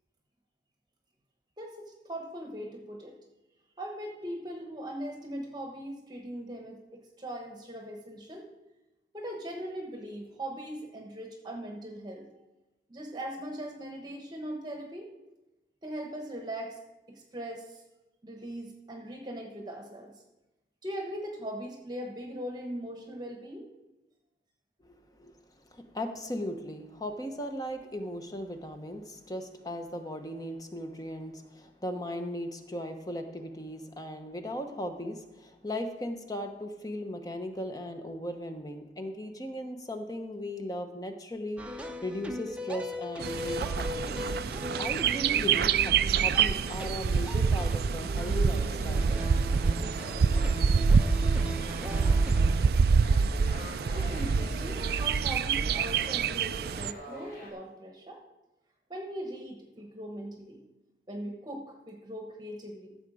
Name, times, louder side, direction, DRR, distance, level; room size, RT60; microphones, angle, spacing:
voice 1, 1.6-3.2 3.8-8.5 9.1-12.3 12.9-15.1 15.8-16.8 17.1-17.8 18.2-20.2 20.8-23.7 53.9-58.2 58.9-60.6 61.1-63.0, right 1 dB, 25° right, 2 dB, 1.1 m, -40 dB
voice 2, 24.8-25.3 25.7-44.2 44.8-45.9 46.2-49.1 49.4-49.6, left 1 dB, 20° left, 6 dB, 0.9 m, -37 dB
sound 1, 41.6-52.7, equal, 5° right, 0.7 m, -39 dB
Bird, 43.2-56.9, right 5 dB, 55° right, 0.3 m, -26 dB
sound 2, 48.4-57.5, left 1 dB, 50° left, 2.9 m, -46 dB
14.0 x 6.9 x 4.9 m, 1.0 s
head